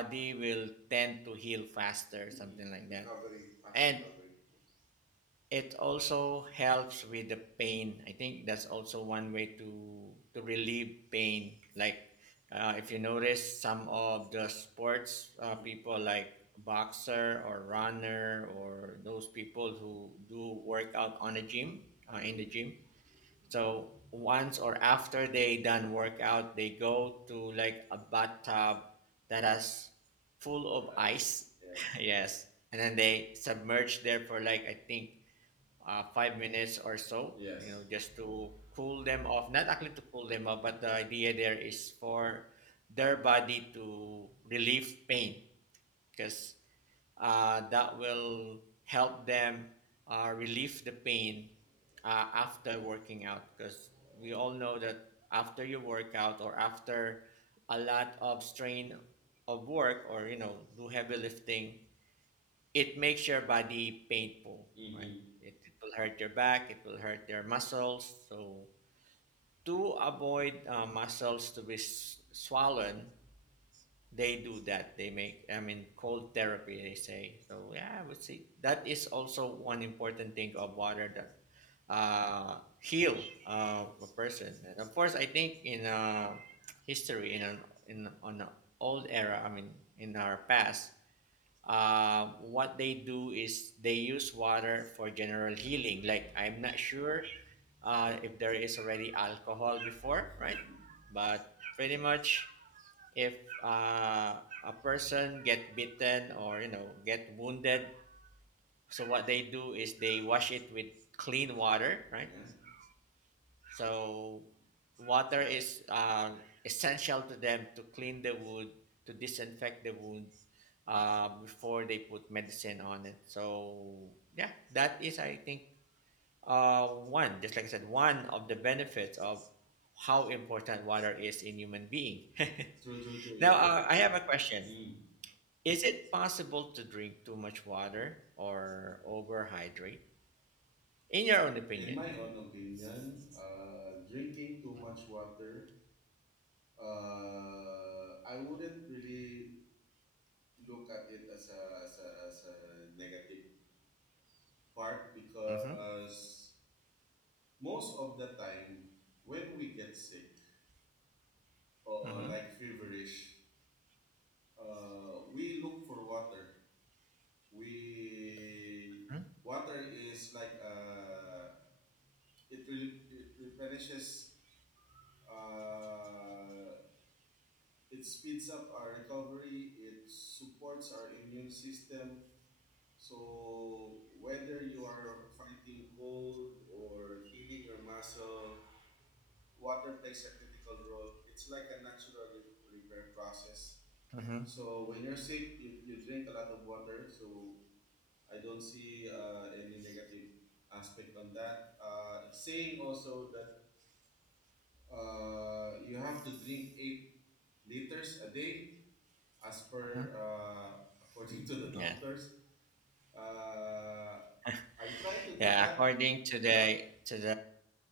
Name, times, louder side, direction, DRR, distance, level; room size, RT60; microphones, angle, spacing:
voice 1, 0.0-3.1 3.7-4.0 5.5-11.9 12.2-16.3 16.6-22.7 23.5-23.8 24.1-28.8 29.3-29.9 30.4-31.4 31.7-32.4 32.7-35.1 35.8-37.3 37.6-38.5 38.7-45.4 46.2-46.5 47.2-48.6 48.9-49.6 50.1-51.5 52.0-53.8 54.2-54.9 55.3-57.1 57.7-59.0 59.5-61.7 62.7-64.6 64.9-65.1 65.8-68.7 69.7-73.1 74.1-81.3 81.9-86.6 86.9-88.5 88.8-90.9 91.6-97.4 97.8-108.2 108.9-110.9 111.2-112.3 112.6-112.9 113.6-114.5 115.0-117.7 117.9-118.7 119.1-120.3 120.9-125.6 126.4-129.4 130.0-132.7 133.1-134.7 135.6-140.0 141.1-141.9 155.5-155.8 162.0-162.4 169.1-169.2 194.1-194.5 209.9-210.1 211.7-211.9 214.4-215.0 215.4-216.8 217.1-217.3, right 5 dB, 40° right, 13 dB, 0.7 m, -35 dB
voice 2, 2.3-4.3 15.4-15.7 22.1-22.5 23.4-23.6 30.6-31.3 31.6-31.9 37.3-37.8 38.1-38.6 39.0-39.1 53.8-54.4 64.8-65.2 95.9-96.3 100.4-100.9 104.1-104.2 112.1-112.5 132.8-133.6 134.6-135.0 141.7-145.6 146.8-149.5 150.6-153.4 154.8-156.5 157.6-158.8 159.2-160.5 161.9-163.4 164.6-166.5 167.5-169.0 169.4-171.6 172.5-174.3 174.9-176.8 177.9-182.2 183.0-188.9 189.6-191.1 191.4-193.7 194.4-197.5 198.3-200.2 200.7-203.5 204.9-207.0 207.6-208.6 209.4-210.8 211.2-212.3 213.1-214.3 214.8-215.7 216.4-216.7, equal, 25° right, 1 dB, 3.9 m, -46 dB
11.5 x 9.5 x 5.3 m, 0.67 s
head